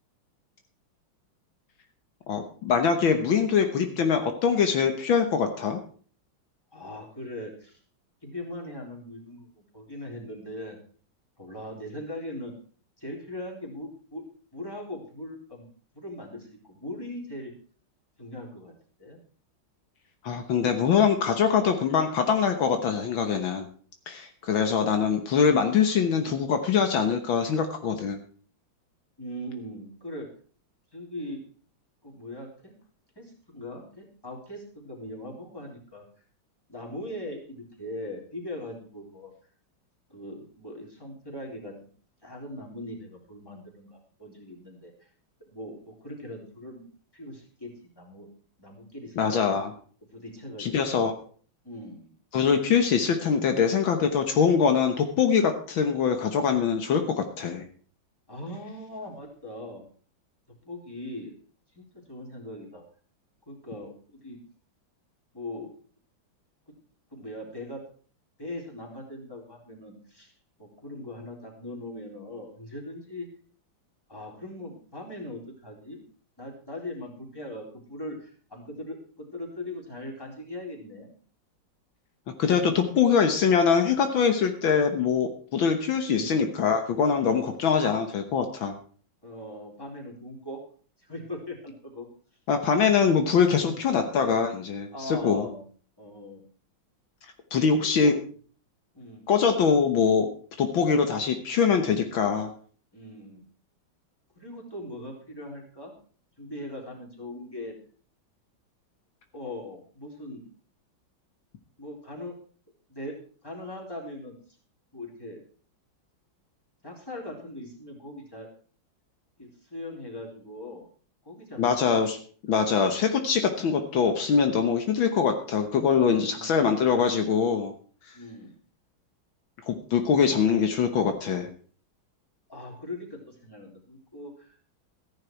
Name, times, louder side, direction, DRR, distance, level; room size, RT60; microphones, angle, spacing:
voice 1, 2.3-5.8 20.2-23.7 24.1-28.2 49.2-49.7 50.6-51.1 52.3-57.7 82.4-88.8 92.5-95.5 97.5-98.1 99.3-100.3 100.6-102.5 121.6-122.2 122.5-127.7 129.7-131.5, left 6 dB, 75° left, 6 dB, 1.9 m, -23 dB
voice 2, 6.7-7.8 8.2-10.8 11.4-12.5 13.0-14.2 14.5-15.7 15.9-17.5 18.2-18.7 19.0-19.2 29.2-30.3 30.9-31.4 32.0-32.7 33.2-36.1 36.7-39.3 40.1-41.7 42.2-45.1 45.4-46.8 47.1-48.3 48.6-49.3 50.1-50.8 51.6-52.1 58.3-59.8 60.6-61.4 61.8-62.8 63.5-64.4 65.3-65.7 67.1-67.8 68.4-70.3 70.6-73.3 74.1-76.0 76.4-81.1 86.0-86.4 89.2-90.6 91.0-92.1 93.6-93.8 94.9-95.7 96.0-96.4 97.7-98.2 98.9-99.3 102.9-103.4 104.4-105.9 106.4-107.8 109.3-110.4 111.8-112.4 112.9-113.2 113.4-114.3 114.9-115.4 116.8-118.5 119.4-120.9 121.2-121.8 126.3-126.6 128.1-128.5 132.5-134.6, left 1 dB, 10° left, -2 dB, 3.6 m, -40 dB
14.0 x 10.5 x 4.5 m, 0.43 s
omnidirectional pair, 2.2 m